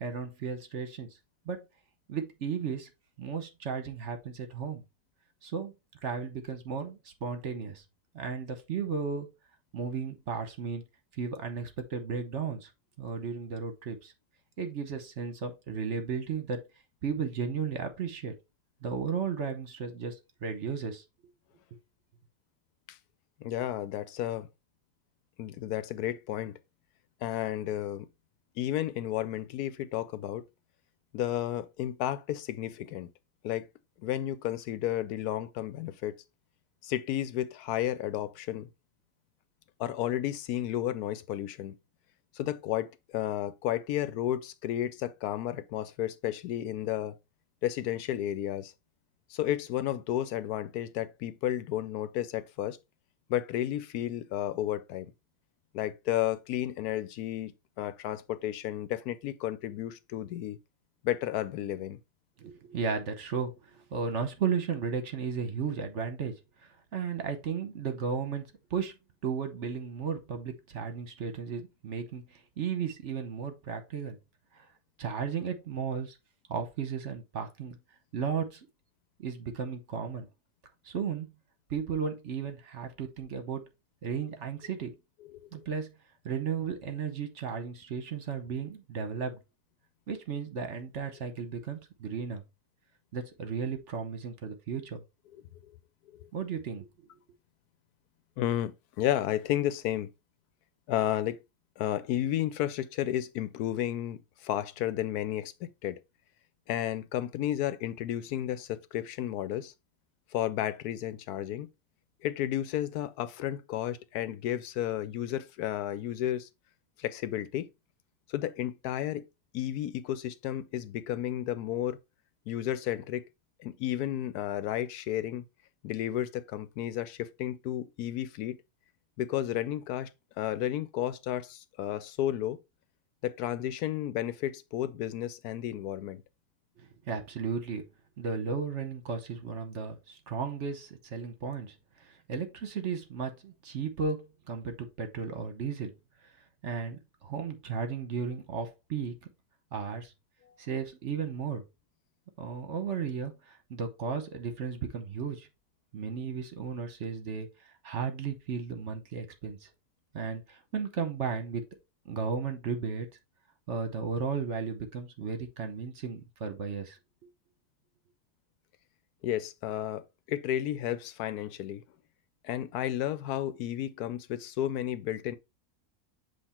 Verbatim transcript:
around fuel stations. But with E Vs, most charging happens at home. So travel becomes more spontaneous, and the fewer moving parts mean fewer unexpected breakdowns uh, during the road trips. It gives a sense of reliability that people genuinely appreciate. The overall driving stress just reduces. Yeah, that's a that's a great point. And uh, even environmentally, if we talk about, the impact is significant. Like when you consider the long-term benefits, cities with higher adoption are already seeing lower noise pollution. So the quiet, uh, quieter roads creates a calmer atmosphere, especially in the residential areas. So it's one of those advantages that people don't notice at first, but really feel uh, over time. Like the clean energy uh, transportation definitely contributes to the better urban living. Yeah, that's true. Uh, noise pollution reduction is a huge advantage, and I think the government's push toward building more public charging stations is making E Vs even more practical. Charging at malls, offices, and parking lots is becoming common. Soon, people won't even have to think about range anxiety. Plus, renewable energy charging stations are being developed, which means the entire cycle becomes greener. That's really promising for the future. What do you think? Mm, yeah, I think the same. Uh, like uh, E V infrastructure is improving faster than many expected, and companies are introducing the subscription models for batteries and charging. It reduces the upfront cost and gives uh, user uh, users flexibility. So the entire E V ecosystem is becoming the more user centric, and even uh, ride sharing delivers the companies are shifting to E V fleet because running cost uh, running costs are s- uh, so low. The transition benefits both business and the environment. Yeah, absolutely. The low running cost is one of the strongest selling points. Electricity is much cheaper compared to petrol or diesel, and home charging during off peak hours saves even more. Uh, over a year, the cost difference become huge. Many E V owners says they hardly feel the monthly expense, and when combined with government rebates, uh, the overall value becomes very convincing for buyers. Yes, uh, it really helps financially. And I love how E V comes with so many built in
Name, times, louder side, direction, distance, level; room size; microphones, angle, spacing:
voice 1, 0.0-1.1 1.5-1.6 2.1-2.9 3.2-4.8 5.4-5.7 6.0-7.8 8.1-9.3 9.7-10.8 11.1-12.7 13.0-14.1 14.6-16.6 17.0-18.3 18.8-21.0 62.4-66.3 66.6-68.4 68.7-68.9 69.2-74.2 74.6-74.7 75.0-76.2 76.5-77.8 78.1-78.7 79.2-80.3 80.8-81.3 81.7-83.6 84.0-84.9 85.5-85.9 86.2-89.4 90.1-92.4 93.1-95.0 96.3-96.9 137.1-137.8 138.2-141.7 142.0-145.9 146.6-149.2 149.7-150.1 150.6-151.6 152.4-155.5 155.9-157.5 157.8-159.7 160.1-161.6 162.0-163.1 163.7-167.0, right 6 dB, 55° right, 1.2 m, -34 dB
voice 2, 23.4-24.5 25.4-26.5 27.2-28.1 28.6-30.4 31.1-33.1 33.4-33.7 34.0-36.2 36.8-38.7 39.8-41.8 42.3-47.2 47.6-48.7 49.3-52.8 53.3-55.1 55.7-60.6 61.0-62.0 85.3-85.7 96.1-96.3 98.4-100.1 100.9-101.4 101.8-106.0 106.7-109.7 110.3-111.7 112.2-116.5 117.0-117.7 118.3-119.2 119.5-122.0 122.5-123.3 123.6-125.4 125.8-128.6 129.2-130.1 130.4-132.6 133.2-136.2 150.5-150.6 169.2-171.8 172.4-175.4, left 12 dB, 85° left, 1.1 m, -32 dB
7.9 x 2.8 x 4.3 m
omnidirectional pair, 1.6 m